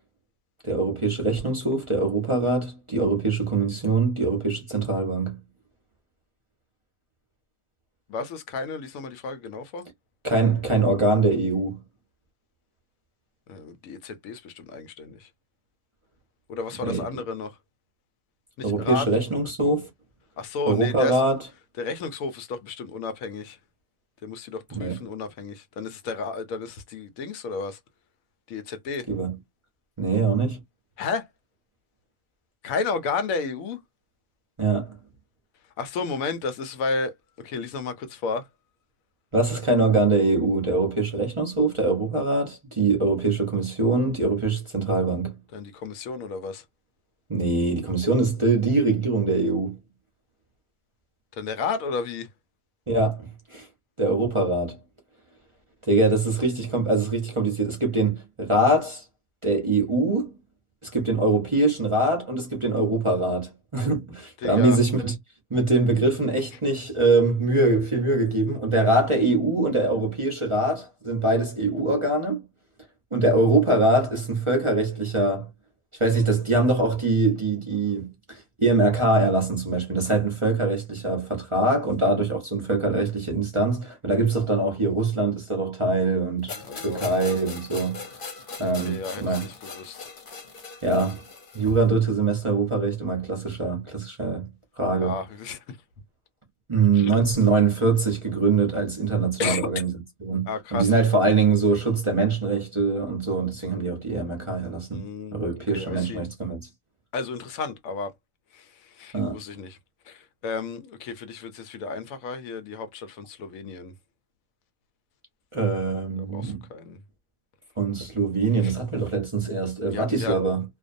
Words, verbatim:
Der Europäische Rechnungshof, der Europarat, die Europäische Kommission, die Europäische Zentralbank. Was ist keine? Lies nochmal die Frage genau vor. Kein, kein Organ der E U. Äh, Die E Z B ist bestimmt eigenständig. Oder was war das Nee. andere noch? Nicht Europäischer Rat? Rechnungshof, Ach so, nee, der ist, Europarat. der Rechnungshof ist doch bestimmt unabhängig. Der muss die doch Nee, prüfen, unabhängig. Dann ist es der Ra dann ist es die Dings oder was? Die E Z B. lieber. Nee, auch nicht. Hä? Kein Organ der E U? Ja. Ach so, Moment, das ist weil. Okay, lies noch mal kurz vor. Was ist kein Organ der E U? Der Europäische Rechnungshof, der Europarat, die Europäische Kommission, die Europäische Zentralbank. Dann die Kommission oder was? Nee, die Kommission ist die, die Regierung der E U. Dann der Rat oder wie? Ja, der Europarat. Digga, das ist richtig, kom also es ist richtig kompliziert. Es gibt den Rat der E U, es gibt den Europäischen Rat und es gibt den Europarat. Da haben die Digga. sich mit, mit den Begriffen echt nicht ähm, Mühe, viel Mühe gegeben. Und der Rat der E U und der Europäische Rat sind beides E U-Organe. Und der Europarat ist ein völkerrechtlicher, ich weiß nicht, das, die haben doch auch die, die, die E M R K erlassen zum Beispiel. Das ist halt ein völkerrechtlicher Vertrag und dadurch auch so eine völkerrechtliche Instanz. Und da gibt es doch dann auch hier, Russland ist da doch Teil und Türkei und so. Ähm, Nee, ja, hätte ich nein. nicht gewusst. Ja, Jura, dritte Semester Europarecht, immer klassischer, klassische Frage. Ja, Mm, neunzehnhundertneunundvierzig gegründet als internationale Organisation. ah, Und die krass. sind halt vor allen Dingen so Schutz der Menschenrechte und so und deswegen haben die auch die E M R K erlassen. Hm, okay, Europäische I see. Menschenrechtskonvention. Also interessant, aber Ja. wusste ich nicht. Ähm, okay, für dich wird es jetzt wieder einfacher. Hier die Hauptstadt von Slowenien. Da brauchst du Ähm, keinen. von Slowenien, das hatten wir doch letztens erst. Äh, Ja, ja, Bratislava.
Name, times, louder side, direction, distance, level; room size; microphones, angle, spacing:
voice 1, 0.6-5.4 10.2-11.8 16.8-17.0 18.6-19.9 20.7-21.4 24.7-25.0 29.1-29.4 30.0-30.6 34.6-34.9 39.3-45.4 47.3-49.8 52.9-53.7 54.0-54.8 55.9-59.0 59.4-60.3 60.9-65.1 65.5-72.5 73.1-75.5 76.0-88.0 88.6-89.4 90.8-91.2 91.5-94.5 94.8-95.2 96.7-99.9 100.2-105.0 105.3-106.7 109.1-109.4 115.5-116.6 117.8-120.6, right 3 dB, 30° right, 0.6 m, -23 dB
voice 2, 8.1-9.9 13.5-15.3 16.5-17.6 18.6-19.1 20.4-21.2 21.8-23.6 24.2-27.8 28.5-29.1 31.0-31.3 32.6-33.8 35.8-37.1 37.4-38.5 45.5-46.6 51.4-52.3 64.4-64.8 86.7-87.2 88.8-90.1 95.0-95.8 96.9-97.2 99.4-99.7 100.5-100.9 104.9-106.2 107.1-108.1 108.5-109.8 110.1-113.9 116.2-117.0 118.6-118.7 119.9-120.4, left 4 dB, 90° left, 1.1 m, -32 dB
sound 1, 86.5-91.8, left 4 dB, 45° left, 0.8 m, -40 dB
2.5 x 2.2 x 2.5 m
omnidirectional pair, 1.4 m